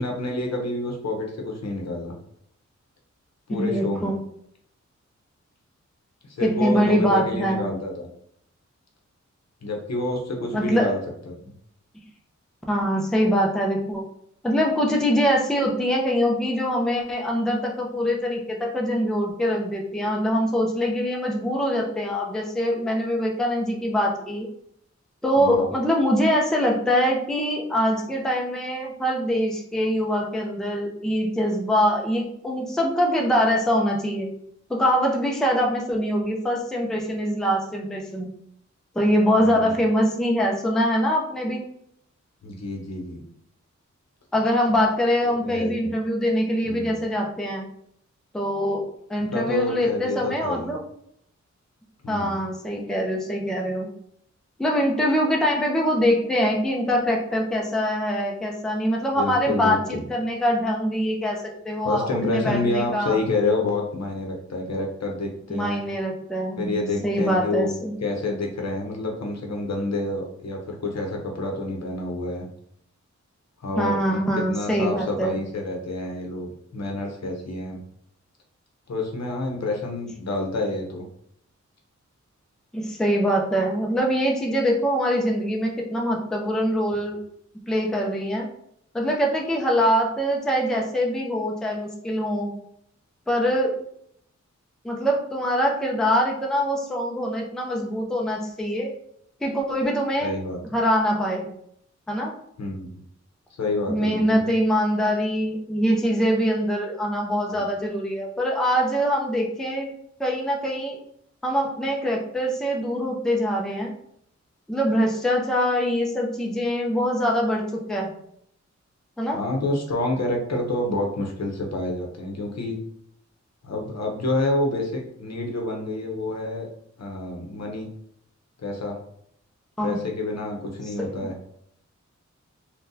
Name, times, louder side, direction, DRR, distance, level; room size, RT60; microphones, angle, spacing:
voice 1, 0.0-2.2 3.5-4.1 6.3-8.1 9.6-11.0 11.3-11.5 25.4-25.7 39.4-39.7 42.4-43.2 45.3-45.9 46.7-47.0 49.2-50.7 52.0-52.4 59.2-60.0 61.8-65.8 66.6-67.7 68.0-72.5 73.6-77.8 78.9-81.1 100.2-100.6 102.6-103.0 103.6-104.4 107.5-107.6 119.3-122.8 123.6-126.7 127.0-127.9 128.6-129.0 129.8-131.3, left 2 dB, 65° left, 1 dB, 0.8 m, -28 dB
voice 2, 3.5-4.1 6.4-7.7 10.5-10.9 12.7-14.1 14.4-24.5 25.2-34.3 34.7-38.3 38.9-41.6 44.3-47.6 48.3-50.9 52.1-53.9 54.6-63.2 65.5-67.9 73.8-75.4 82.7-87.2 87.7-88.5 88.9-92.5 93.3-93.7 94.8-98.9 99.4-100.3 100.6-101.5 102.1-102.3 103.9-109.9 110.2-111.0 111.4-113.9 114.7-118.1 119.2-119.4 129.8-130.0, equal, ahead, -1 dB, 0.5 m, -23 dB
3.8 x 2.2 x 2.7 m, 0.69 s
wide cardioid pair, 125°, 29 cm